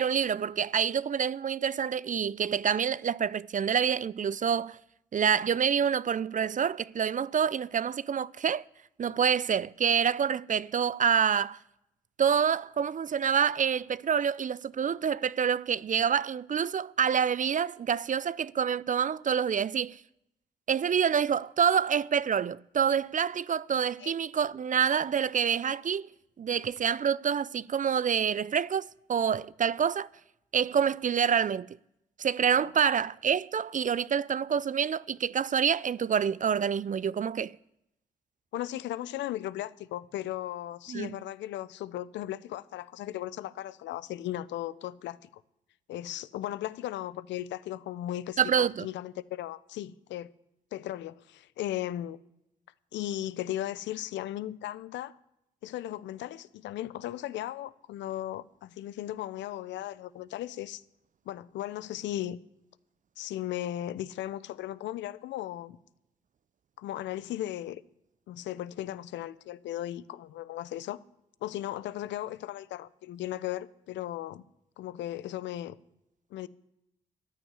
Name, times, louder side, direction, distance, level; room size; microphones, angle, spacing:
voice 1, 0.0-4.8 5.1-8.6 9.0-11.6 12.2-20.0 20.7-26.1 26.4-30.1 30.5-31.8 32.2-37.5 40.9-41.2 48.4-48.9, right 7 dB, 45° right, 0.5 m, -27 dB
voice 2, 38.5-45.4 45.9-50.3 50.7-52.2 52.9-55.2 55.6-60.8 61.3-62.4 63.2-65.8 66.8-67.8 68.3-71.0 71.4-74.4 74.8-75.8 76.3-76.5, left 13 dB, 75° left, 0.8 m, -36 dB
14.5 x 9.9 x 9.9 m
hypercardioid pair, 40°, 19 cm